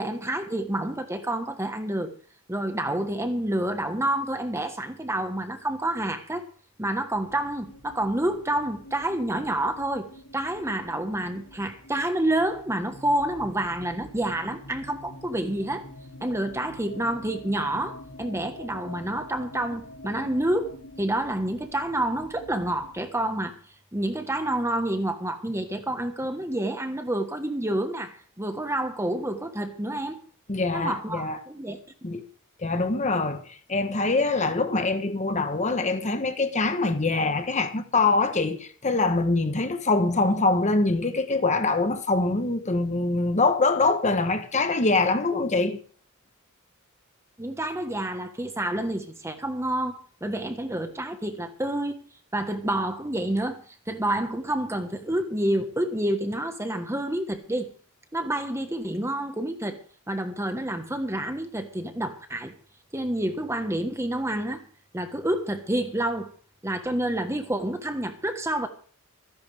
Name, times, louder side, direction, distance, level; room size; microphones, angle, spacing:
voice 1, 0.0-2.1 2.5-6.5 6.8-15.9 16.2-23.6 23.9-30.2 30.7-31.8 47.4-52.0 52.3-53.6 53.9-57.7 58.1-59.8 60.1-62.5 62.9-64.6 64.9-66.3 66.6-68.7, right 1 dB, 15° right, 1.4 m, -28 dB
sound 1, 7.1-23.0, left 1 dB, 80° left, 2.3 m, -46 dB
voice 2, 30.5-31.4 32.0-32.2 32.6-45.8, left 3 dB, 35° left, 1.2 m, -24 dB
25.5 x 10.5 x 3.5 m
head